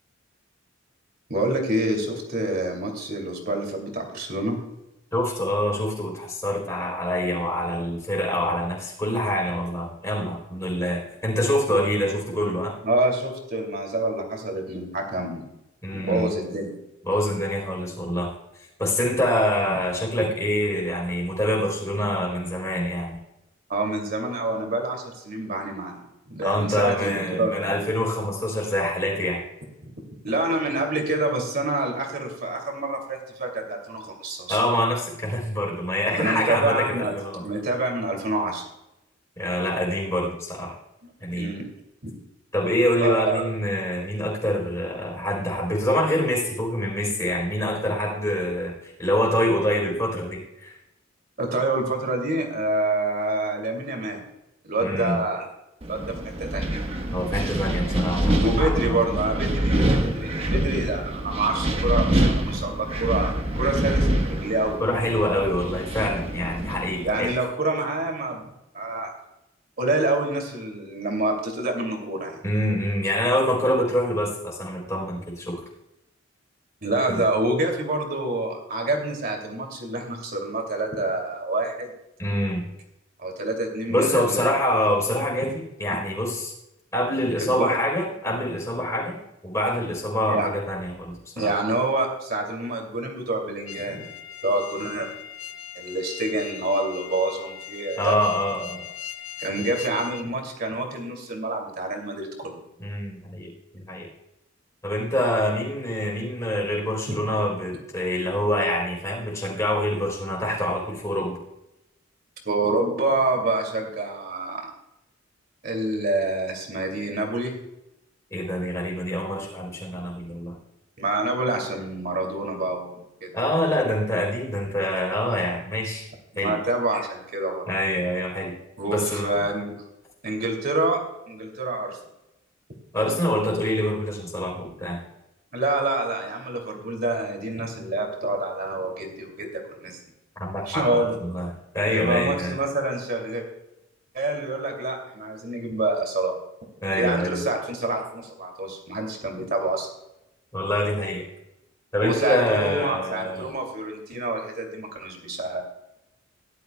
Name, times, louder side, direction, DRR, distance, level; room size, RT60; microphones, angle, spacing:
voice 1, 1.3-4.6 12.8-15.4 15.9-16.8 23.7-27.6 29.8-29.9 30.2-34.6 36.2-38.6 41.3-41.7 42.0-42.1 43.0-43.4 51.4-54.2 54.6-55.5 55.9-56.7 58.4-64.8 67.0-69.1 69.8-72.4 76.8-81.9 83.2-84.5 87.4-87.7 90.3-90.5 91.4-94.1 94.4-95.1 95.8-98.2 99.4-102.6 107.1-107.2 112.4-114.7 115.6-117.5 121.0-123.3 126.3-127.7 128.8-129.8 130.2-131.0 131.3-132.0 135.5-140.0 140.7-141.2 141.9-143.4 144.1-146.4 146.9-149.9 152.0-155.6, right 2 dB, 50° right, 2 dB, 2.6 m, -27 dB
voice 2, 5.1-12.7 15.8-16.3 17.1-18.3 18.8-23.2 26.4-29.4 34.5-37.5 39.4-40.8 41.2-41.5 42.5-50.7 54.8-55.2 57.1-59.0 64.8-67.3 72.4-75.6 77.1-77.2 82.2-82.7 83.9-86.5 86.9-91.5 98.0-98.8 102.8-104.1 104.8-111.4 118.3-120.6 123.3-126.1 126.4-126.6 127.7-128.6 128.9-129.4 132.9-135.0 140.4-142.6 146.8-147.4 150.5-151.3 151.9-153.5, left 1 dB, 15° left, -2 dB, 3.8 m, -25 dB
Wind, 55.8-67.3, right 1 dB, 30° right, 1.1 m, -26 dB
sound 1, 93.7-100.3, left 11 dB, 85° left, 0.9 m, -39 dB
17.0 x 12.0 x 2.3 m, 0.90 s
head